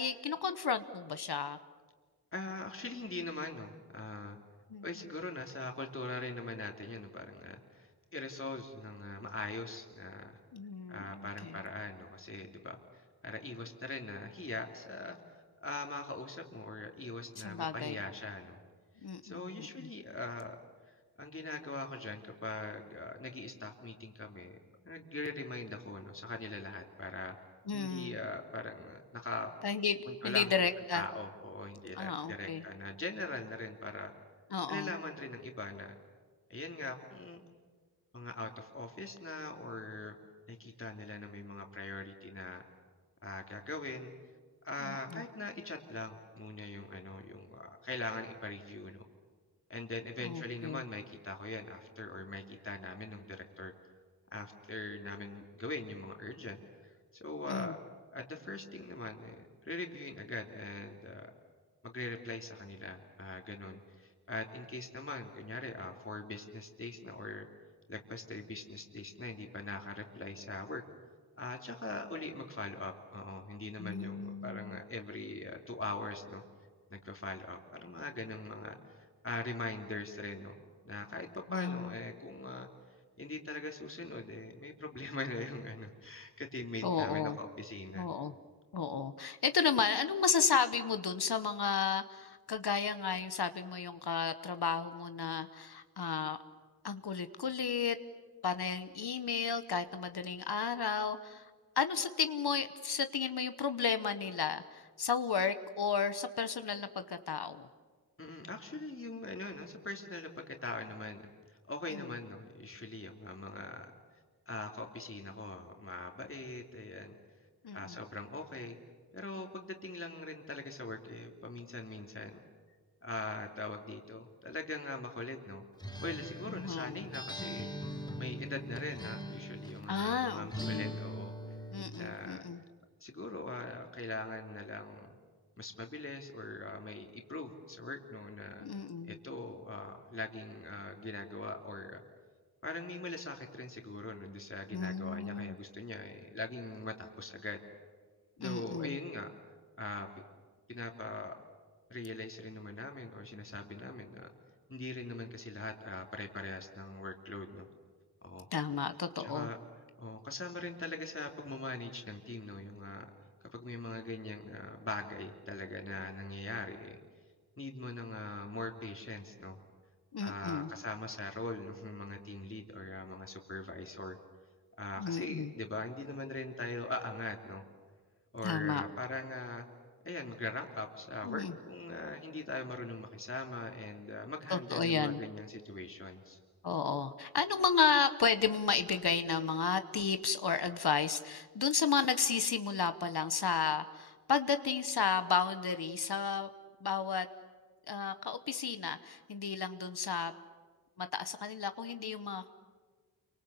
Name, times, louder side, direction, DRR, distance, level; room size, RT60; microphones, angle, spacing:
voice 1, 0.0-1.6 4.7-4.8 10.5-11.6 17.4-18.0 19.0-19.9 27.7-28.2 29.6-30.0 30.2-31.0 31.9-32.6 34.5-34.9 44.8-45.2 50.2-50.8 57.5-57.7 73.8-74.8 81.5-82.0 86.8-87.4 87.9-88.3 88.7-96.4 96.8-98.0 98.4-101.5 101.8-107.7 111.9-112.0 117.6-118.0 126.5-127.0 129.9-130.9 131.7-132.6 138.6-139.2 144.7-145.5 148.4-149.0 158.5-159.5 170.1-170.7 175.0-175.5 178.4-178.8 181.2-181.5 184.5-185.2 186.6-196.5 196.8-197.3 197.9-200.3 201.0-202.5, left 6 dB, 75° left, 11 dB, 1.1 m, -33 dB
voice 2, 2.3-4.4 4.8-10.4 10.9-18.6 19.2-20.6 20.9-24.6 24.8-27.4 27.7-29.5 30.0-30.7 30.9-34.1 34.7-36.0 36.5-37.4 38.1-40.1 40.5-42.6 43.2-44.1 44.6-49.0 49.7-53.7 54.3-57.8 58.1-61.3 61.8-67.5 67.9-70.8 71.4-76.4 76.9-79.0 79.2-80.5 80.8-82.7 83.2-88.1 108.2-111.2 111.5-113.9 114.5-117.2 117.7-118.8 119.1-122.4 123.0-125.6 126.0-127.7 128.2-131.3 132.0-132.4 133.0-135.1 135.6-138.6 139.1-142.0 142.6-147.6 148.4-149.3 149.8-150.1 150.7-151.4 151.9-154.3 154.7-157.7 158.2-158.5 159.2-159.6 160.0-163.1 163.5-167.0 167.6-169.6 170.2-174.2 174.8-177.6 178.3-179.6 180.0-186.4, left 2 dB, 35° left, 3 dB, 2.8 m, -42 dB
Acoustic guitar, 125.8-129.9 130.5-132.1, equal, 10° left, 3.8 m, -42 dB
28.0 x 24.5 x 8.2 m, 1.5 s
cardioid pair, 50°, 39 cm